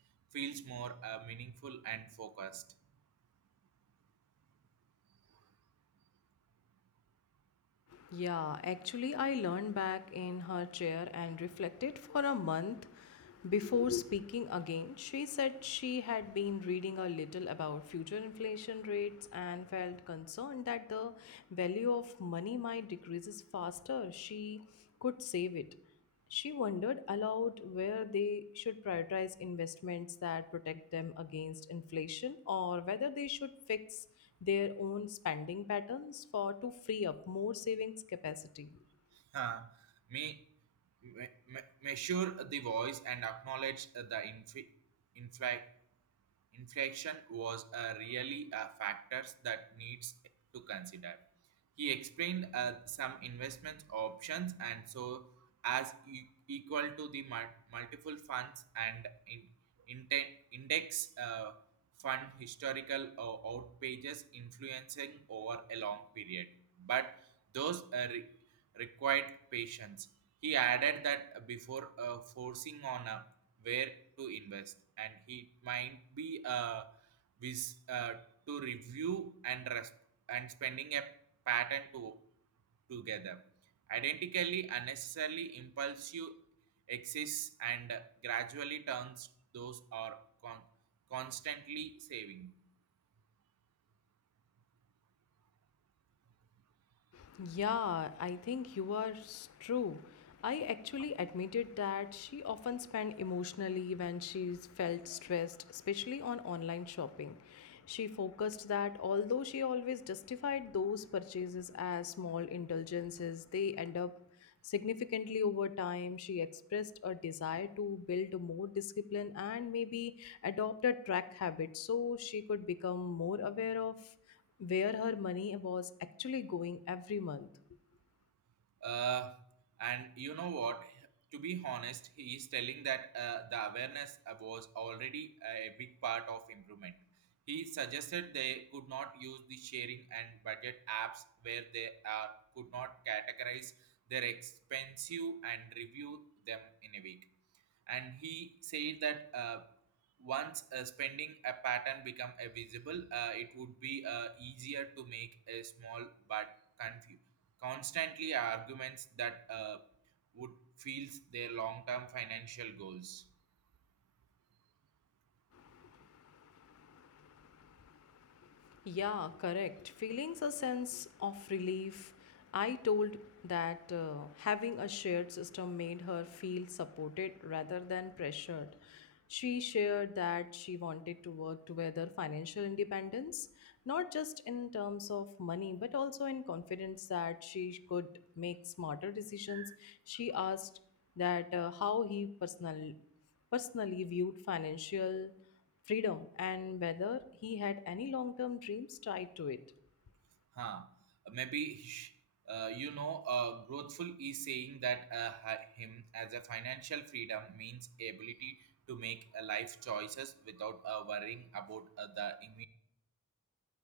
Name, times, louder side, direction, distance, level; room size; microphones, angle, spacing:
voice 1, 0.3-2.6 39.3-39.7 40.1-40.4 41.0-44.7 45.2-45.7 46.5-50.1 50.5-51.2 51.8-55.3 55.6-59.5 59.9-61.6 62.0-66.5 66.8-67.2 67.5-68.3 68.7-70.1 70.4-73.2 73.6-76.9 77.4-79.9 80.3-81.1 81.5-82.2 82.9-83.4 83.9-86.4 86.9-89.3 89.5-90.6 91.1-92.5 128.8-129.4 129.8-136.9 137.5-143.7 144.1-147.2 147.9-149.7 150.2-157.2 157.6-159.9 160.3-163.2 189.5-189.7 200.6-200.9 201.3-202.1 202.5-212.7, right 9 dB, 90° right, 0.4 m, -39 dB
voice 2, 7.9-24.6 25.0-25.7 26.3-34.0 34.4-38.8 97.1-114.1 114.4-123.9 124.6-125.9 126.2-127.5 165.5-188.1 188.4-190.7 191.2-192.9 193.5-195.3 195.9-199.6, left 7 dB, 75° left, 0.4 m, -37 dB
13.0 x 4.5 x 3.5 m
head